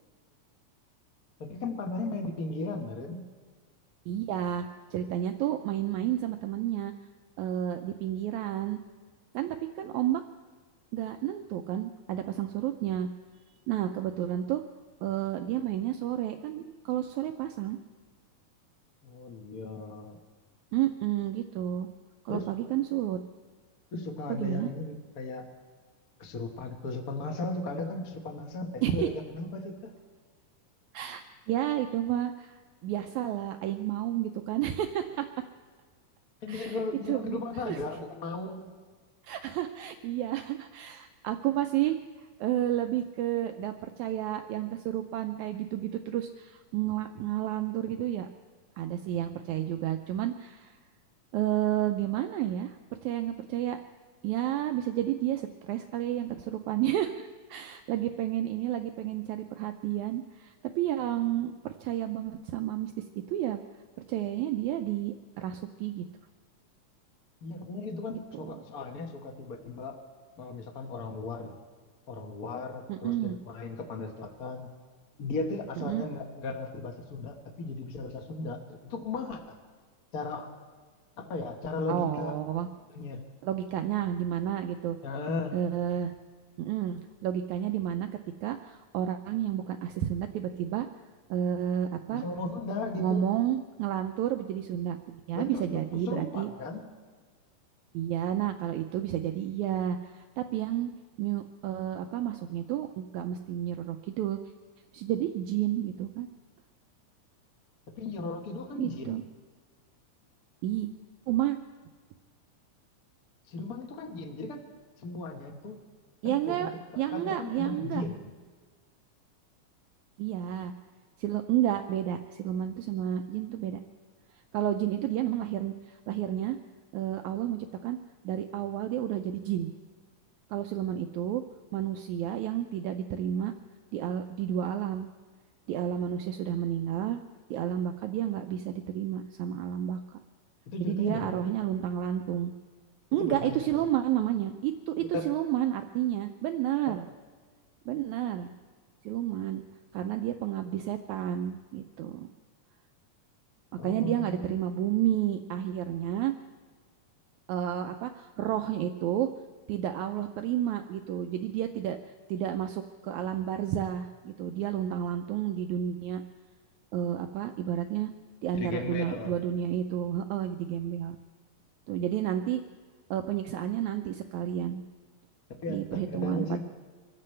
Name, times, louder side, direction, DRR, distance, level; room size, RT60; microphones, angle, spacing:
voice 1, 1.4-3.3 19.0-20.2 22.3-22.5 23.9-25.5 26.2-29.9 36.4-38.7 67.4-70.0 70.4-71.6 72.1-74.7 75.2-79.6 80.1-80.5 81.2-82.4 82.9-83.2 85.0-85.6 92.1-93.3 95.3-96.8 108.0-109.2 113.5-114.6 115.0-115.8 116.2-116.7 116.9-118.2 140.7-141.6 143.2-143.8 145.0-145.3 146.9-147.0 153.7-154.5 168.5-169.4 175.5-176.6, left 3 dB, 55° left, 3 dB, 1.0 m, -36 dB
voice 2, 4.1-6.9 7.4-8.8 9.3-10.2 10.9-13.1 13.7-14.6 15.0-17.8 20.7-21.9 22.3-23.2 24.3-24.7 28.8-29.1 30.9-35.3 36.5-36.8 37.1-37.8 39.2-48.3 48.8-50.8 51.3-52.8 53.0-53.8 54.2-63.6 64.1-66.1 68.4-68.5 72.9-73.4 75.8-76.1 81.9-82.7 83.4-85.0 85.5-86.2 86.6-88.1 88.4-90.9 91.3-92.2 93.0-96.5 97.9-100.9 101.2-104.4 104.9-106.3 108.8-109.2 110.6-110.9 111.3-111.6 116.2-116.7 117.0-118.0 120.2-120.7 121.2-123.8 124.5-126.6 126.9-128.0 128.3-129.7 130.5-131.4 131.7-133.5 133.9-135.1 135.7-137.2 137.5-140.2 140.8-142.5 143.1-147.1 147.9-148.5 149.0-149.6 149.9-152.3 153.7-156.3 157.5-159.3 159.7-162.0 162.3-166.2 166.9-168.1 168.4-171.2 171.9-172.6 173.1-174.8 175.7-176.6, right 11 dB, 80° right, 6 dB, 1.9 m, -31 dB
25.5 x 15.0 x 3.3 m, 1.5 s
omnidirectional pair, 3.7 m